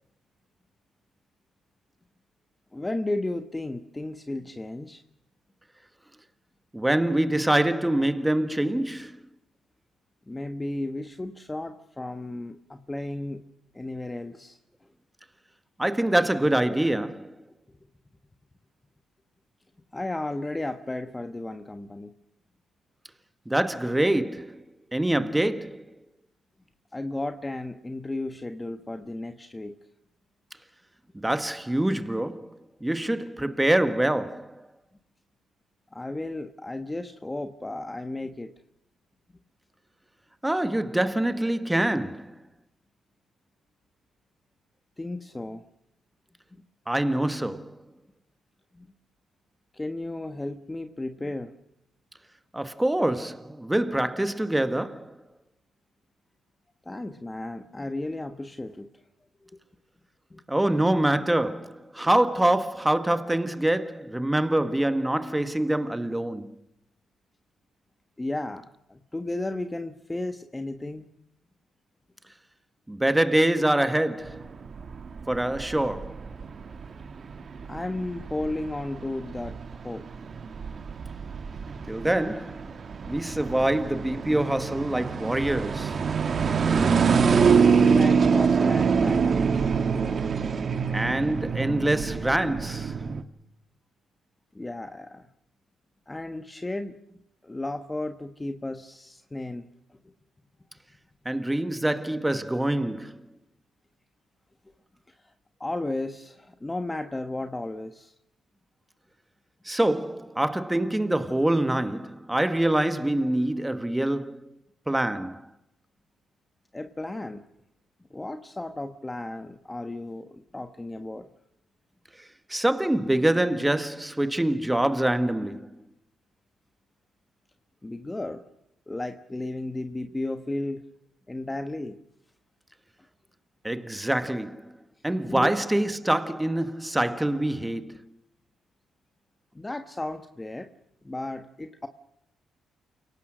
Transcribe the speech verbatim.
When did you think things will change? When we decided to make them change, Maybe we should start from applying anywhere else. I think that's a good idea. I already applied for the one company. That's great. Any update? I got an interview schedule for the next week. That's huge, bro. You should prepare well. I will, I just hope uh, I make it. Ah, you definitely can. Think so. I know so. Can you help me prepare? Of course, we'll practice together. Thanks, man. I really appreciate it. Oh, no matter how tough how tough things get, remember we are not facing them alone. Yeah, together we can face anything. Better days are ahead, for uh, sure. I'm holding on to that hope. Till then, we survive the B P O hustle like warriors. Thanks for that. And endless rants. Yeah, and shared laughter to keep us sane. And dreams that keep us going. Always, no matter what, always. So, after thinking the whole night, I realized we need a real plan. A plan. What sort of plan are you talking about? Something bigger than just switching jobs randomly. Bigger, like leaving the B P O field entirely. Exactly. And why stay stuck in a cycle we hate? That sounds great, but it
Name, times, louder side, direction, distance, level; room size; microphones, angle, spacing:
voice 1, 2.7-5.0 10.3-13.4 13.7-14.6 19.9-22.1 26.9-29.7 35.9-38.5 45.0-45.6 46.5-46.6 48.7-48.8 49.7-51.5 56.8-58.9 59.4-59.6 60.3-60.4 68.2-71.0 77.6-80.1 87.4-89.9 94.5-95.3 96.1-97.0 97.4-100.0 105.1-105.3 105.6-108.1 116.7-117.4 118.1-121.3 127.8-128.5 128.9-130.8 131.3-132.0 135.3-135.5 139.5-140.7 141.0-141.9, left 2 dB, 15° left, 1.3 m, -34 dB
voice 2, 6.7-9.1 15.8-17.4 23.4-24.6 24.9-25.9 31.1-34.7 40.4-42.3 46.9-47.8 52.5-55.2 60.5-66.5 72.9-74.5 75.3-76.3 81.9-82.8 83.0-86.0 90.9-93.0 101.2-103.2 109.6-114.5 114.9-115.5 122.5-125.8 133.6-134.7 135.0-138.1, right 1 dB, 10° right, 1.6 m, -25 dB
sound 1, 74.3-93.2, right 5 dB, 45° right, 1.5 m, -25 dB
29.0 x 18.0 x 6.3 m
cardioid pair, 90°, 0 cm